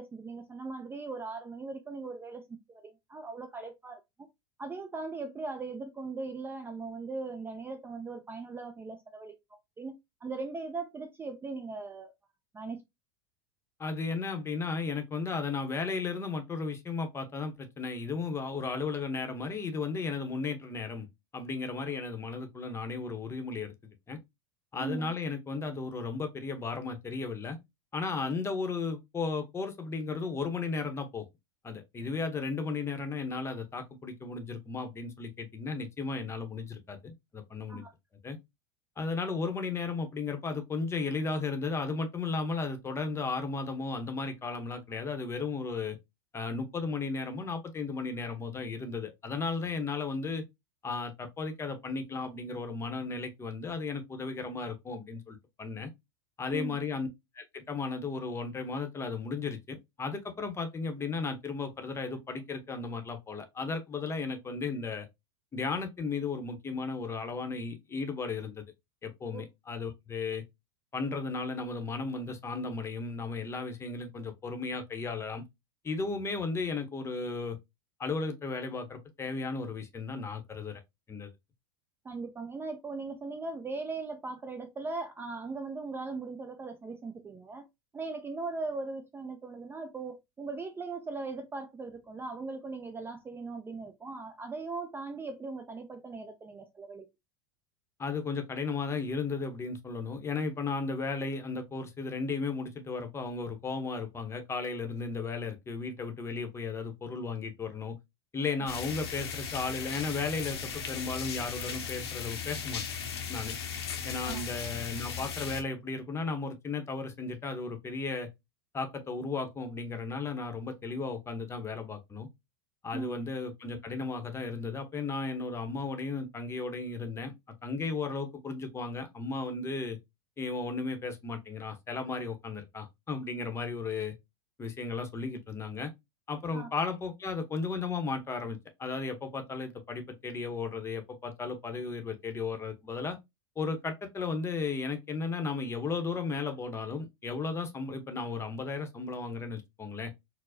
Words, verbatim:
நீங்க சொன்ன மாதிரி ஒரு ஆறு மணி வரைக்கும் நீங்க ஒரு வேலை செஞ்சுட்டு வரீங்கன்னா, அவ்ளோ களைப்பா இருக்கும். அதையும் தாண்டி எப்படி அத எதிர்கொண்டு, இல்ல நம்ம வந்து இந்த நேரத்த வந்து ஒரு பயனுள்ள வகையில செலவழிக்கணும் அப்படின்னு, அந்த ரெண்டு இதா பிரிச்சு எப்படி நீங்க மேனேஜ் அது என்ன அப்டின்னா, எனக்கு வந்து அத நான் வேலையிலிருந்து மற்றொரு விஷயமா பார்த்தா தான் பிரச்சனை. இதுவும் வ ஒரு அலுவலக நேரம் மாரி, இது வந்து எனது முன்னேற்ற நேரம் அப்டிங்கிற மாரி எனது மனதுக்குள்ள நானே ஒரு உறுதிமொழி எடுத்துக்கிட்டேன். அதனால ம். எனக்கு வந்து அது ஒரு ரொம்ப பெரிய பாரமா தெரியவில்ல. ஆனா அந்த ஒரு கோ கோர்ஸ் அப்டிங்கிறது ஒரு மணி நேரம் தான் போகும். அது. இதுவே அது ரெண்டு மணி நேரம்னா என்னால அத தாக்கு பிடிக்க முடிஞ்சிருக்குமா அப்டின்னு சொல்லி கேட்டீங்கன்னா, நிச்சயமா என்னால முடிஞ்சிருக்காது. அத பண்ண ஆ. முடிஞ்சிருக்காது. அதனால ஒரு மணி நேரம் அப்படிங்கிறப்ப, அது கொஞ்சம் எளிதாக இருந்தது. அது மட்டும் இல்லாமல் அது தொடர்ந்து ஆறு மாதமோ அந்த மாரி காலம்லாம் கிடையாது. அது வெறும் ஒரு அ முப்பது மணி நேரமோ, நாற்பத்தி ஐந்து மணி நேரமோ தான் இருந்தது. அதனால தான் என்னால வந்து அ தற்போதைக்கு அத பண்ணிக்கலாம் அப்படிங்கிற ஒரு மனநிலைக்கு வந்து, அது எனக்கு உதவிகரமா இருக்கும் அப்படின்னு சொல்லிட்டு பண்ணேன். அதே ம். மாரி அந்த திட்டமானது ஒரு ஒன்று அரை மாதத்துல அது முடிஞ்சிருச்சு. அதுக்கப்புறம் பார்த்தீங்க அப்படின்னா, நான் திரும்ப ஃபர்தரா எதுவும் படிக்கிறக்கு அந்த மாரிலாம் போல. அதற்கு பதிலா எனக்கு வந்து இந்த தியானத்தின் மீது ஒரு முக்கியமான ஒரு அளவான ஈ ஈடுபாடு இருந்தது எப்பவுமே. அது வந்து பண்றதுனால நமது மனம் வந்து சாந்தமடையும். நம்ம எல்லா விஷயங்களையும் கொஞ்சம் பொறுமையா கையாளலாம். இதுவுமே வந்து எனக்கு ஒரு அலுவலகத்தில வேலை பார்க்கிறப்ப தேவையான ஒரு விஷயம் தான் நான் கருதுறேன். இந்த இது. கண்டிப்பாங்க. ஏன்னா இப்போ நீங்க சொன்னீங்க, வேலையில பாக்குற இடத்துல அ அங்க வந்து உங்களால முடிஞ்ச அளவுக்கு அத சரி செஞ்சுட்டீங்க. ஆனா எனக்கு இன்னொரு ஒரு விஷயம் என்ன தோணுதுன்னா, இப்போ உங்க வீட்லயும் சில எதிர்பார்ப்புகள் இருக்கும்ல. அவங்களுக்கும் நீங்க இதெல்லாம் செய்யணும் அப்படின்னு இருக்கும். அ அதையும் தாண்டி எப்படி உங்க தனிப்பட்ட நேரத்த நீங்க செலவழிக்கிறீங்க? அது கொஞ்சம் கடினமா தான் இருந்தது அப்படின்னு சொல்லணும். ஏன்னா, இப்ப நான் அந்த வேலை, அந்த கோர்ஸ் இது ரெண்டுமே முடிச்சுட்டு வரப்போ அவங்க ஒரு கோவமா இருப்பாங்க. காலையில இருந்து இந்த வேலை இருக்கு. வீட்ட விட்டு வெளிய போய் ஏதாவது பொருள் வாங்கிட்டு வரணும். இல்லைன்னா அவங்க பேசுறதுக்கு ஆள் இல்ல. ஏன்னா வேலையில இருக்கப்ப பெரும்பாலும் யாருடனும் பேசுறத பேச மாட்டேன் நானு. ஏன்னா, அந்த நான் பார்க்குற வேலை எப்படி இருக்கும்னா, நம்ம ஒரு சின்ன தவறு செஞ்சுட்டா அது ஒரு பெரிய தாக்கத்த உருவாக்கும் அப்படிங்கிறனால நான் ரொம்ப தெளிவா உட்காந்து தான் வேலை பார்க்கணும். அது ம். வந்து கொஞ்சம் கடினமாக தான் இருந்தது. அப்பயும் நான் என்னோட அம்மாவோடையும், தங்கையோடையும் இருந்தேன். அ தங்கை ஓரளவுக்கு புரிஞ்சுக்குவாங்க. அம்மா வந்து இவன் ஒண்ணுமே பேச மாட்டேங்கிறான். சிலை மாரி உட்காந்துருக்கான். அப்படிங்கிற மாரி ஒரு விஷயங்கள்லாம் சொல்லிக்கிட்டு இருந்தாங்க. அப்புறம் ஆ. காலப்போக்குல அத கொஞ்சம் கொஞ்சமா மாற்ற ஆரம்பிச்சேன். அதாவது எப்ப பார்த்தாலும் இந்த படிப்ப தேடியே ஓடுறது, எப்ப பார்த்தாலும் பதவி உயர்வ தேடி ஓடுறதுக்கு பதிலா, ஒரு கட்டத்தில வந்து எனக்கு என்னன்னா, நாம எவ்வளோ தூரம் மேல போனாலும், எவ்வளோ தான் சம்ப இப்ப நான் ஒரு ஐம்பதாயிரம் சம்பளம் வாங்குறேன்னு வச்சுக்கோங்களேன்.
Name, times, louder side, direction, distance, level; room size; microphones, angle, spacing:
voice 1, 0.0-4.3 4.6-9.4 9.8-9.9 10.2-12.1 12.5-12.8 24.8-25.1 37.7-37.9 56.5-56.8 69.3-69.4 82.0-87.7 87.9-97.1 114.2-114.4 122.9-123.2 136.5-136.7, right 3 dB, 15° right, 0.4 m, -39 dB
voice 2, 13.8-21.1 21.3-24.2 24.7-27.6 27.9-31.2 31.6-37.8 38.2-38.4 39.0-46.0 46.3-50.4 50.8-55.9 56.4-57.1 57.3-65.1 65.5-68.6 69.0-70.4 70.9-75.4 75.8-77.6 78.0-80.8 81.1-81.3 98.0-108.0 108.3-112.8 113.3-113.5 114.0-118.3 118.7-122.3 122.8-127.3 127.6-130.0 130.4-134.1 134.6-135.9 136.3-143.2 143.6-150.1, left 4 dB, 20° left, 0.7 m, -35 dB
sound 1, 108.7-115.6, left 6 dB, 85° left, 0.7 m, -37 dB
4.4 x 2.0 x 2.5 m
hypercardioid pair, 100°, 13 cm